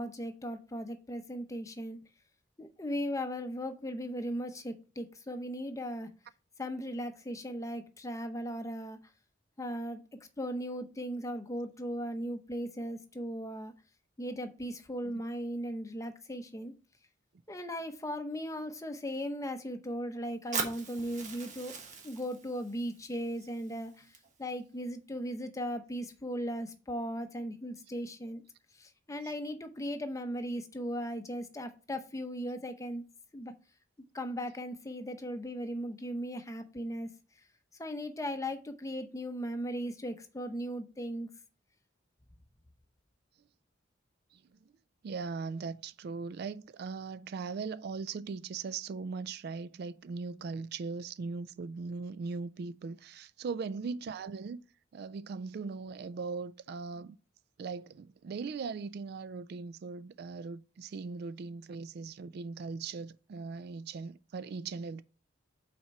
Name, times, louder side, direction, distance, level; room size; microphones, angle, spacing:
voice 1, 0.0-2.0 2.6-6.1 6.6-9.0 9.6-10.0 10.4-13.7 14.2-16.7 17.5-21.7 22.0-24.1 24.4-28.4 28.8-33.0 33.3-33.5 34.1-37.1 37.8-41.3, equal, 15° left, 0.7 m, -37 dB
Fire, 20.5-24.5, right 4 dB, 40° right, 1.2 m, -41 dB
voice 2, 45.0-54.6 54.9-57.2 57.6-65.0, right 4 dB, 55° right, 0.3 m, -39 dB
5.7 x 4.4 x 5.8 m
head